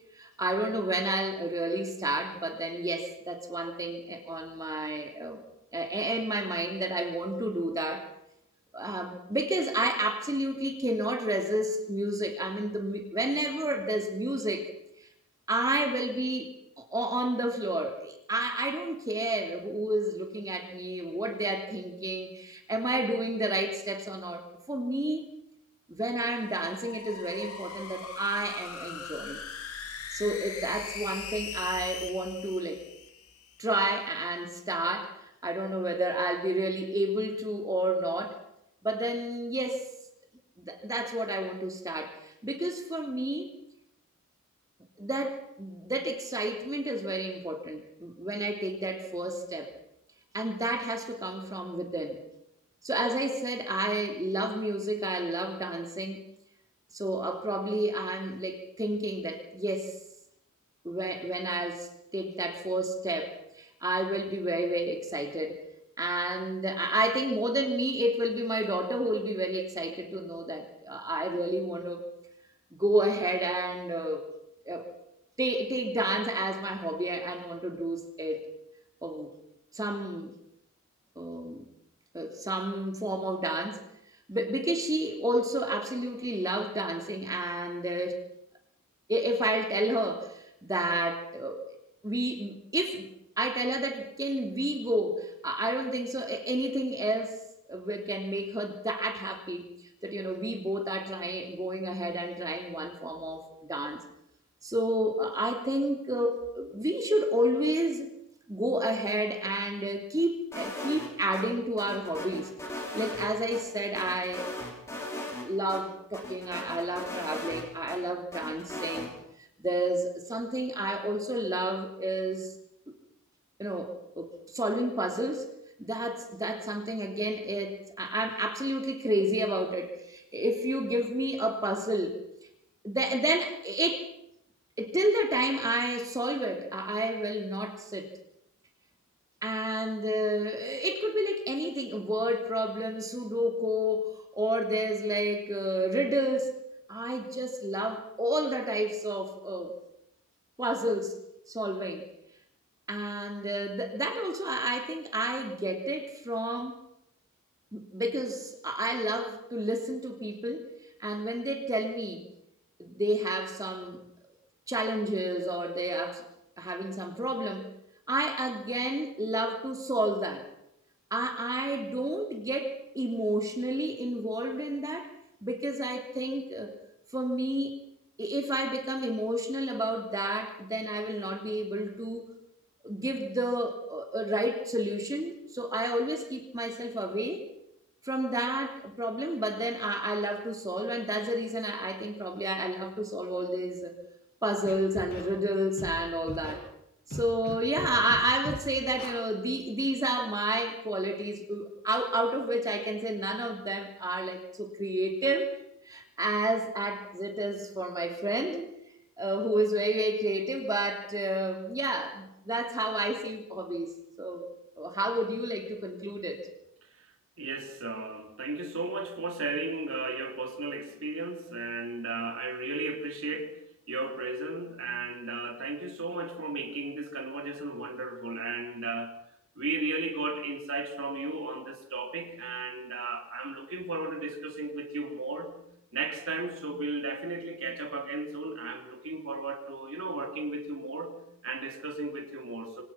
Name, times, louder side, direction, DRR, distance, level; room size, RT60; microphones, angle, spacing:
voice 1, 0.1-5.4 5.7-8.1 8.7-14.7 15.5-25.3 25.9-29.4 30.1-32.8 33.6-38.3 38.8-39.8 40.6-43.5 45.0-49.7 50.3-52.2 52.8-56.2 56.9-59.9 60.8-61.9 62.1-65.6 66.0-72.0 72.8-74.3 74.6-74.9 75.4-78.5 79.0-79.3 79.7-80.3 81.2-81.7 82.1-83.8 84.3-88.2 89.1-91.6 92.0-93.1 93.4-97.4 97.7-99.7 100.0-103.4 103.7-104.0 104.6-108.1 108.5-114.5 115.4-119.1 119.6-122.5 123.6-125.5 125.8-132.1 132.8-134.1 134.8-138.1 139.4-146.5 146.9-149.7 150.6-151.2 151.5-152.0 152.9-156.8 157.7-160.7 161.0-162.2 162.8-164.0 164.7-166.2 166.6-167.7 168.1-170.4 171.1-175.1 175.4-176.7 177.1-177.8 178.2-182.3 182.8-187.4 188.0-194.0 194.4-196.6 197.1-205.5 205.9-208.7 209.2-214.5 214.8-216.4, right 1 dB, 15° right, 4 dB, 3.0 m, -30 dB
sound 1, 26.1-33.6, left 7 dB, 80° left, 3.0 m, -41 dB
sound 2, 110.5-111.4 111.8-113.6 114.0-115.4 115.7-115.8 116.1-118.0 118.3-119.1, left 1 dB, 15° left, 6.4 m, -38 dB
Scratching (performance technique), 194.6-195.2 195.8-195.9 196.3-196.5 197.1-197.5 197.8-198.2 198.4-198.6 198.9-199.1, left 1 dB, 45° left, 7.9 m, -38 dB
voice 2, 217.4-223.6 223.9-229.1 229.6-235.6 235.9-242.8, right 3 dB, 65° right, 5 dB, 3.7 m, -35 dB
29.0 x 26.0 x 6.0 m, 0.77 s
head